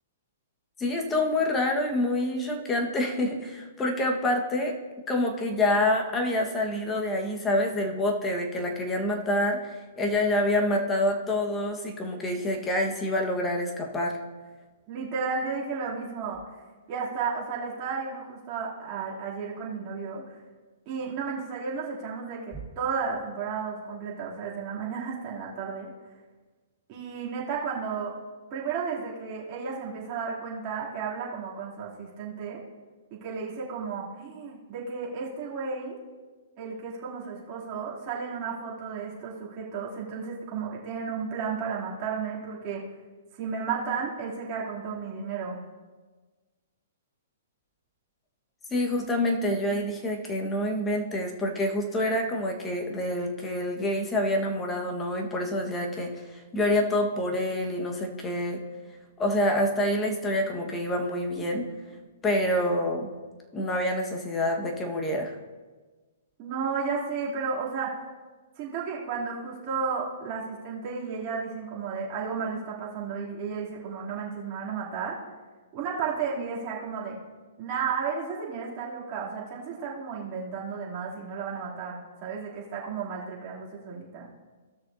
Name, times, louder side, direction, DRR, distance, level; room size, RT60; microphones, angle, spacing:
voice 1, 0.8-4.8 5.1-14.2 48.7-58.6 59.2-61.7 62.2-63.1 63.5-65.3, left 1 dB, 15° left, 2 dB, 1.5 m, -27 dB
voice 2, 14.9-16.4 16.9-20.2 20.8-25.9 26.9-28.1 28.5-32.6 33.1-36.0 36.6-42.8 43.3-45.6 66.4-68.0 68.6-75.2 75.7-77.2 77.6-84.3, right 5 dB, 35° right, -5 dB, 3.1 m, -33 dB
17.0 x 6.4 x 2.8 m, 1.3 s
hypercardioid pair, 125°, 0 cm